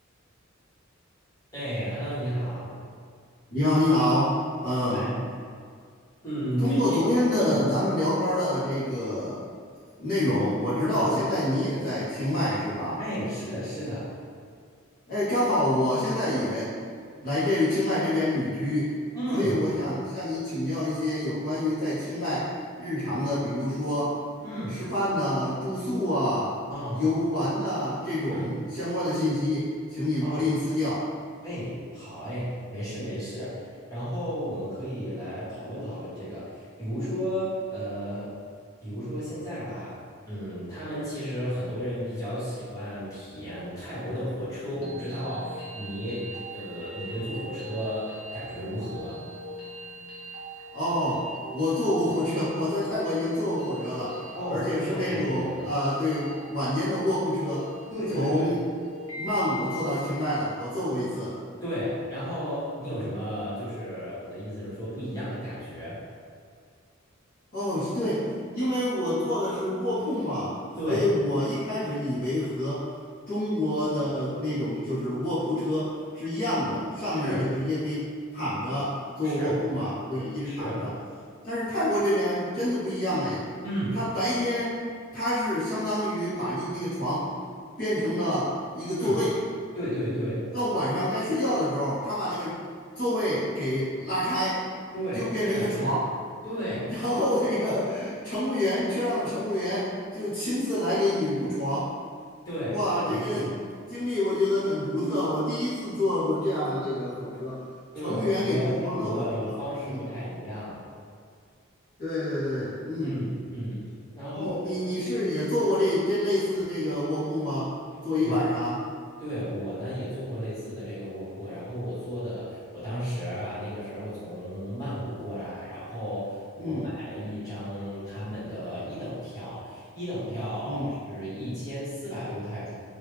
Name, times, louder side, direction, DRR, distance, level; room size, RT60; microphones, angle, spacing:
voice 1, 1.5-2.8 4.9-5.2 6.2-7.0 7.4-7.6 10.9-11.1 13.0-14.1 19.1-19.6 24.4-24.8 26.7-27.0 28.3-28.6 30.2-30.5 31.4-33.6 33.9-38.3 38.8-40.0 40.3-49.2 54.3-55.6 57.9-58.6 61.6-66.0 70.8-71.1 77.2-77.5 79.2-79.6 80.4-80.9 83.6-84.0 89.0-89.2 89.7-90.5 94.9-95.9 96.4-96.9 102.4-103.5 107.9-110.8 113.0-113.8 114.1-115.0 118.2-118.4 119.2-132.8, equal, 15° left, -13 dB, 1.3 m, -33 dB
voice 2, 3.5-5.0 6.6-9.4 10.0-13.0 15.1-16.7 17.2-19.0 19.3-22.5 22.8-24.1 24.7-26.5 26.9-30.9 50.7-51.2 51.5-54.2 54.5-57.7 58.1-58.6 59.2-61.3 67.5-70.6 70.8-72.8 73.3-75.9 76.1-78.0 78.3-80.9 81.4-83.4 83.9-84.8 85.1-87.3 87.8-89.4 90.5-92.5 93.0-94.6 95.1-96.0 96.9-101.9 102.7-103.4 103.9-107.6 108.0-109.5 109.9-110.0 112.0-113.2 114.4-117.7 118.0-118.8 126.6-126.9 130.6-130.9, left 1 dB, 45° left, -13 dB, 1.0 m, -27 dB
sound 1, 44.6-60.6, equal, 75° left, 0.9 m, -41 dB
3.3 x 2.5 x 3.3 m, 2.1 s
head